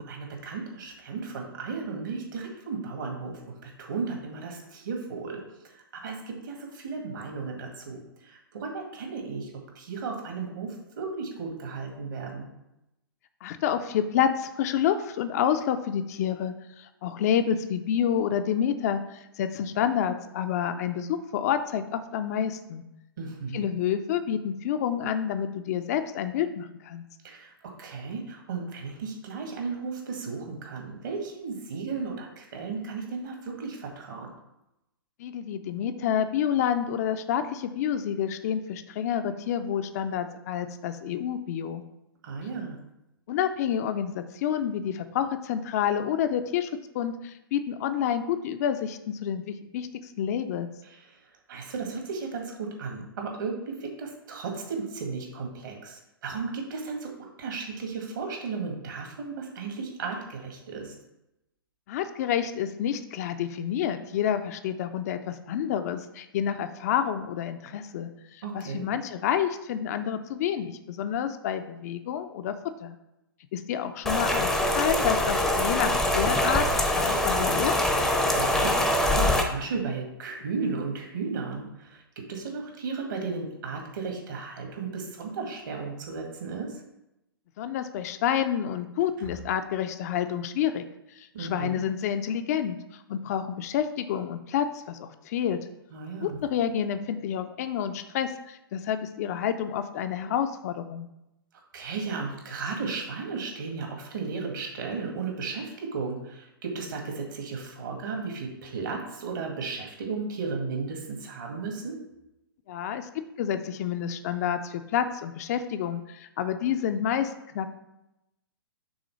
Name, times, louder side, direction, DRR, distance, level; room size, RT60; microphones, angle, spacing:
voice 1, 0.0-12.5 23.2-23.7 27.2-34.3 42.2-42.8 50.9-51.2 51.5-60.9 68.4-68.9 78.2-86.8 91.3-91.8 95.9-96.4 101.7-112.0, right 4 dB, 55° right, 2 dB, 1.9 m, -35 dB
voice 2, 13.4-22.8 23.5-27.0 35.2-41.8 43.3-50.7 61.9-72.5 72.8-72.9 73.5-74.5 74.7-76.7 77.0-77.7 87.6-90.9 91.2-95.6 96.2-101.1 112.7-117.8, left 9 dB, 40° left, 8 dB, 0.5 m, -29 dB
Rain, 74.1-79.4, left 1 dB, 5° left, 0.7 m, -24 dB
6.3 x 3.8 x 6.1 m, 0.89 s
figure-of-eight pair, 115°, 13 cm